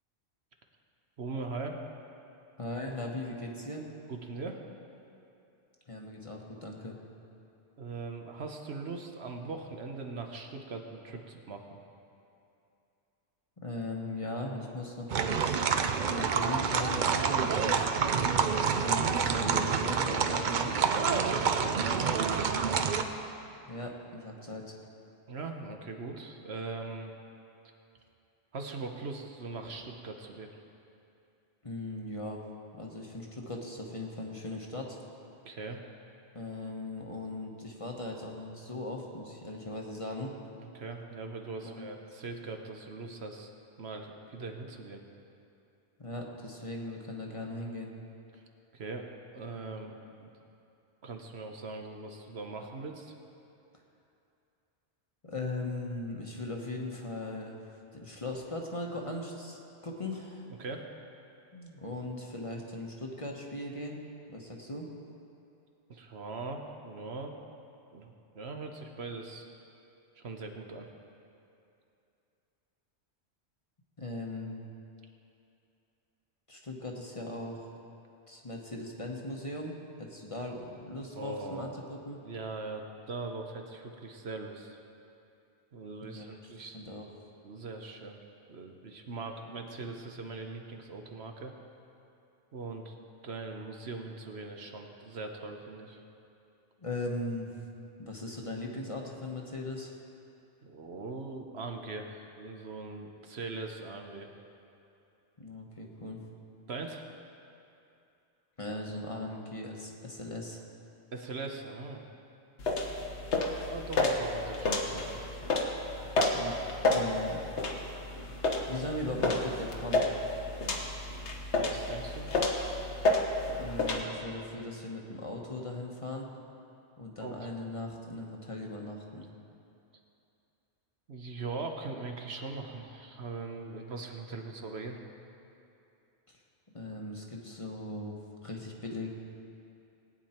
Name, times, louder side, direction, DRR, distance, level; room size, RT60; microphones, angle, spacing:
voice 1, 1.2-1.8 4.1-4.6 7.8-11.8 21.0-21.8 25.3-27.1 28.5-30.6 35.4-35.8 40.6-43.5 43.8-45.0 48.3-48.4 48.7-49.1 49.3-50.3 51.0-53.1 60.5-60.9 65.9-67.4 67.9-69.5 70.2-70.9 81.2-81.8 82.2-84.8 85.7-86.8 87.4-88.2 88.5-91.5 92.5-92.9 93.2-96.0 100.6-104.3 106.7-107.1 111.1-112.1 113.6-115.2 121.1-121.3 121.5-122.3 127.2-127.4 131.1-135.0, right 3 dB, 70° right, 3 dB, 1.2 m, -41 dB
voice 2, 2.6-3.8 5.9-7.0 13.6-15.6 16.0-17.9 18.8-20.9 23.7-24.7 31.6-32.4 32.7-35.0 36.3-40.3 41.6-41.9 46.0-47.9 55.2-57.6 57.9-60.5 61.5-64.0 64.3-64.9 74.0-74.6 76.5-77.7 78.3-82.2 86.0-86.3 86.7-87.1 96.8-97.5 98.0-100.0 105.4-106.2 108.6-110.6 116.3-116.6 116.9-117.4 118.7-120.1 123.6-126.3 127.0-129.2 136.3-136.4 136.7-139.1, left 2 dB, 30° left, 0 dB, 1.2 m, -39 dB
Horses on pavement, 15.1-23.0, right 6 dB, 50° right, 0.7 m, -28 dB
sound 1, 112.6-124.0, left 2 dB, 80° left, 1.5 m, -31 dB
18.5 x 9.1 x 4.4 m, 2.7 s
omnidirectional pair, 1.1 m